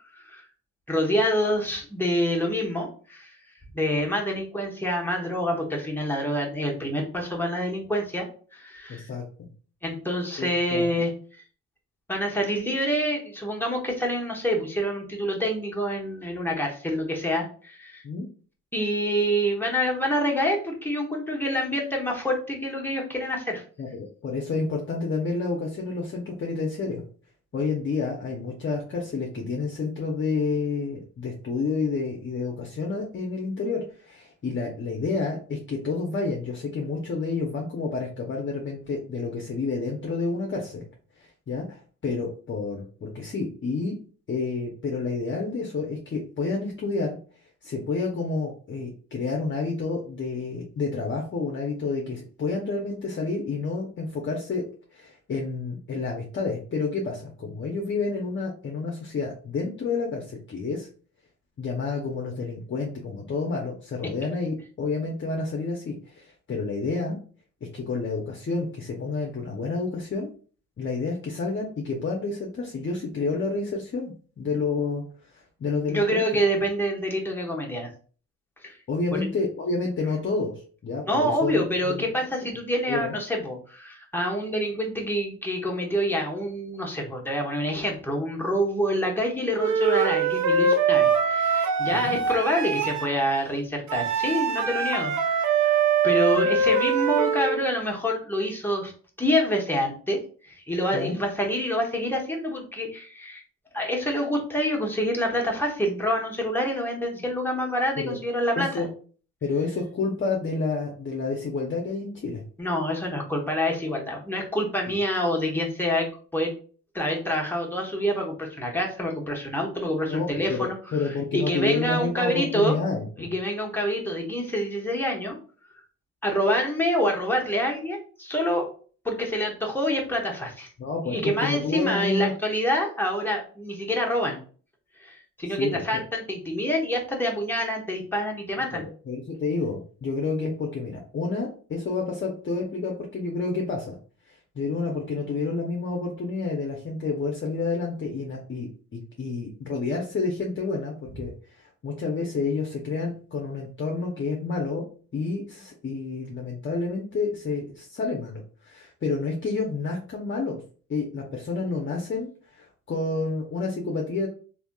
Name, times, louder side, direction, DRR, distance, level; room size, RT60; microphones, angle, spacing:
voice 1, 0.9-3.3 3.7-8.3 8.5-9.1 9.8-11.4 12.1-18.0 18.7-23.6 75.9-77.9 78.6-78.8 79.1-79.3 81.1-98.9 99.2-103.4 103.7-108.8 112.6-116.5 116.9-122.7 123.2-125.4 126.2-128.7 129.0-130.7 131.1-134.4 135.0-138.9, equal, 5° left, -1 dB, 0.9 m, -27 dB
voice 2, 8.9-9.2 10.4-10.9 18.0-18.3 23.8-27.0 27.5-40.8 41.2-43.9 44.3-47.2 47.6-54.6 54.9-60.9 61.6-67.2 67.7-70.3 70.8-75.0 75.3-76.2 78.9-82.0 82.9-83.2 91.9-92.2 96.3-96.5 100.9-101.2 107.1-107.2 108.0-108.2 108.6-108.9 109.4-112.4 114.9-115.0 120.0-123.3 130.8-132.3 135.6-136.0 138.6-144.0 144.3-154.9 155.1-160.6 160.9-164.3, left 4 dB, 40° left, 0 dB, 0.7 m, -29 dB
Wind instrument woodwind instrument, 89.6-93.1 93.9-97.6, right 5 dB, 70° right, 0.6 m, -23 dB
3.4 x 2.6 x 2.2 m, 0.41 s
cardioid pair, 80°, 30 cm